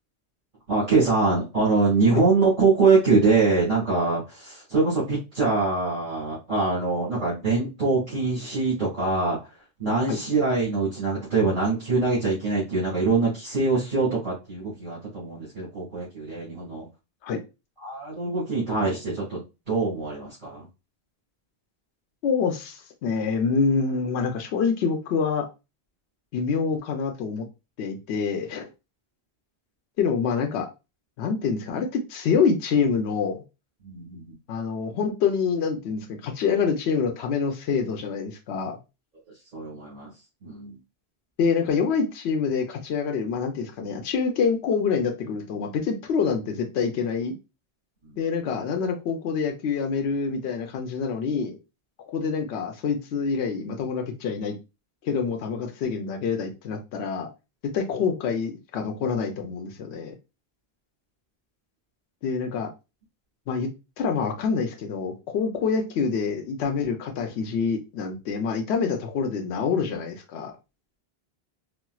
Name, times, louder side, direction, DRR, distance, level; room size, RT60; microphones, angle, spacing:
voice 1, 0.7-9.4 9.8-16.9 17.8-20.6 33.8-34.3 39.5-40.1 40.4-40.8, right 3 dB, 45° right, -10 dB, 2.0 m, -24 dB
voice 2, 22.2-25.5 26.3-27.5 27.8-28.7 30.0-30.7 31.2-33.4 34.5-38.8 41.4-47.3 48.2-51.6 52.1-54.6 55.0-57.3 57.6-60.1 62.2-62.7 63.5-63.7 64.0-70.5, left 5 dB, 80° left, 4 dB, 0.9 m, -26 dB
4.3 x 2.2 x 2.3 m, 0.27 s
omnidirectional pair, 1.1 m